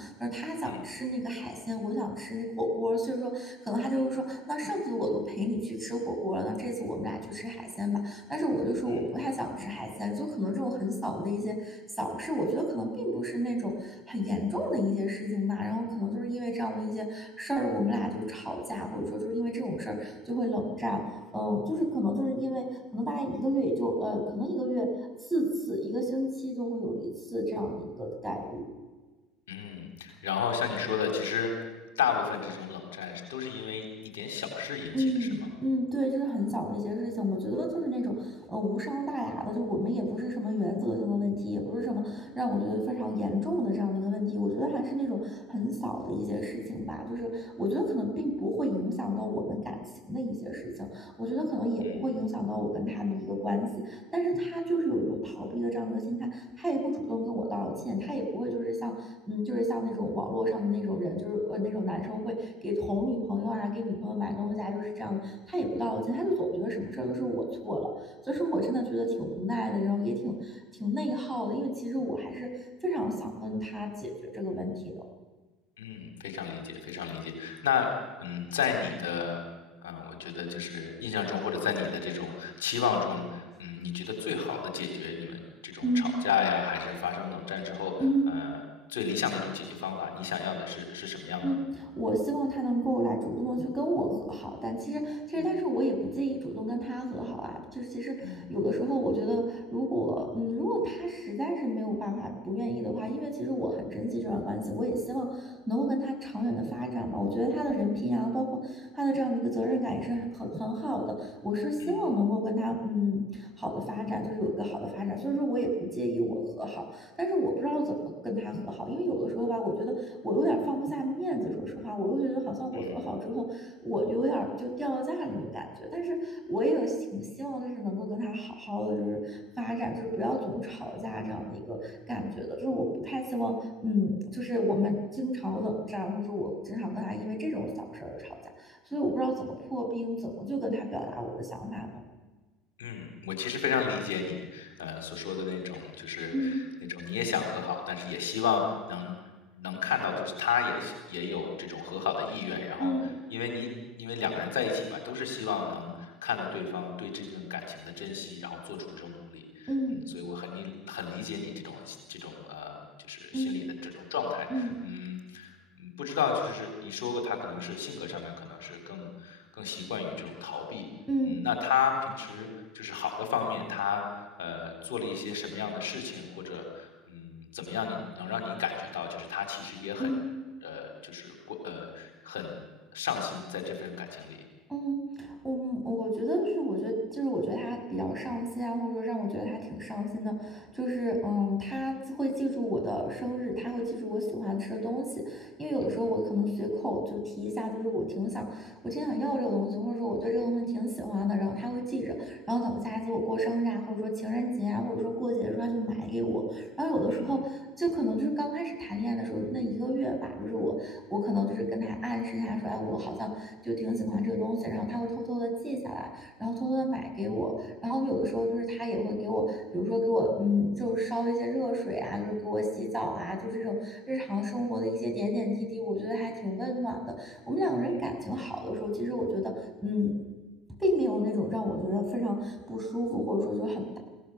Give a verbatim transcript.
那他想吃那个海鲜，我想吃火锅，所以说可能他就是说，那上次我都陪你去吃火锅了，那这次我们俩去吃海鲜吧。但是我就说我不太想吃海鲜，就可能这种很小的一些小事，我觉得可能并不是那种很严重的一些事情吧。然后可能就是因为这样的一些事儿，我们俩就吵架，或者说就是因为这种事儿就会冷战。嗯，就是可能就是因为可能大概一个月也就呃，可能一个月四次，一个星期就会有一次这样的一个概率。嗯，然后像你说的，其实大部分这种冷战是都是因为一点小事引起的，是吗？嗯嗯，对，就是很小的一些事情，我觉得就是那种呃无伤大雅的，就我们也不是什么原则性的问题，也不是什么让我觉得非常严重的这样的一个问题，我觉得还是那种很小的一些事情吧，就是我觉得可能并不会影响到我们感情的一些事情，我觉得可能也不会影响到我跟他的一个关系，但是他就是有一种逃避的这样的一个心态，他也不主动跟我道歉，他也不会就是像嗯，就是像那种网络上的那种人，就是呃那种男生会给同女朋友啊，给女朋友买东西啊，就是这样，他也不道歉，他就总觉得什么事儿都是我错了，所以说我真的觉得挺无奈的，然后也挺挺内耗的，因为其实我还是非常想跟他解决这个问题的。嗯，非常理解，非常理解。那嗯，在你的啊、我觉得就是印象中，或者在你的这种期望中，嗯，你觉得最好的解决你们这种吵嗯架呀，还是发生冷战之后，嗯。呃，最理想的一种解决方法，你想要的是是什么样的？嗯，我希望他能够来主动的去跟我和好，但其实其实但是我也不介意主动跟他和好啊。就是其实有的时候我觉得，如果嗯如果他实在是没有办法不愿意的话，因为其实我很珍惜这段关系，我也希望能够跟他长远的发展嘛。我觉得他的人品啊，包括他的这样的一个责任感也是很很很好的。我是希望能够跟他嗯好的发展，就是有一个好的发展，所以说我也不介意我和好，但是我不知道怎么跟他和好，因为有的时候吧，我觉得我有点放不下面子，说实话，我又觉得好像我和好之后，我有点儿就掉了价那种感觉，但是我也挺希望就是能够跟他好好的就是发展，就是不要总吵架这样的一个感觉的，就是我不太希望，嗯，就是我们经常冷战，或者说我经常跟他因为这种小事儿吵架，所以我不知道怎么破冰，怎么就跟他表达我的想法呢？嗯，我其实非常理解你呃所说的那种，就是那嗯种你也想和好，但是也希望能能看到，就是他也也有这种和好的意愿，然后因为嗯你因为两个人在一起嘛，都是希望能看到对方对这份感情的珍惜，然后做出这种努力。嗯，所以我很理很理解你这种这种呃，就是心理的这种状态。嗯嗯，嗯不知道就是你说过他可能是性格上面可能是更更习惯于这种逃避，嗯，那嗯他平时就是好的方面，他呃做了一些什么样的事情，或者嗯怎么样能能让你感觉到，就是他其实也很嗯。呃就是过呃很上心在这份感情里。嗯，我我觉得就是我觉得就是我觉得他比较上心啊，或者说让我觉得他挺上心的，就是嗯，他会记住我的生日，他会记住我喜欢吃的东西，因为有的时候我可能随口就提一下，就是我挺想我挺想要这个东西，或者说我对这个东西挺喜欢的，然后他会记着，然后等下一次我过生日啊，或者说情人节啊，或者说过节的时候他就买给我，然后有的时候就可能就是刚开始谈恋爱的时候那一个月吧，就是我我可能就是跟他暗示他说，哎，我好像就挺喜欢这个东西，然后他会偷偷的记下来，然后偷偷的买给我，然后有的时候就是他也会给我，比如说给我嗯，就是烧一些热水啊，就是给我洗澡啊，就这种日常生活的一些点点滴滴，我觉得还挺温暖的。我们两个人感情好的时候，其实我觉得嗯，并没有那种让我觉得非常不舒服，或者说就很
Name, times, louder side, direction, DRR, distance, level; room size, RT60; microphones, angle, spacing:
voice 1, 0.0-22.7 22.9-24.9 25.3-28.7 34.9-49.8 50.0-67.9 68.2-72.5 72.8-74.9 85.8-86.1 88.0-88.3 91.4-91.6 92.0-118.0 118.2-133.5 133.8-141.9 146.3-146.6 152.8-153.1 159.7-160.0 163.3-163.6 164.5-164.8 171.1-171.4 180.0-180.3 184.7-229.5 229.8-230.1 230.8-234.0, equal, 10° right, 3 dB, 6.2 m, -31 dB
voice 2, 29.5-31.7 32.0-35.5 51.8-52.0 75.8-77.9 78.2-79.4 79.8-88.0 88.3-88.6 88.9-91.5 95.3-95.4 98.2-98.4 111.8-112.0 122.7-122.9 142.8-146.6 146.9-149.1 149.5-153.7 153.9-170.9 171.2-180.1 180.6-182.6 182.9-184.4 195.8-196.0 207.1-207.3, left 7 dB, 80° left, 2 dB, 3.8 m, -33 dB
22.5 x 17.0 x 6.9 m, 1.2 s
hypercardioid pair, 65°, 0 cm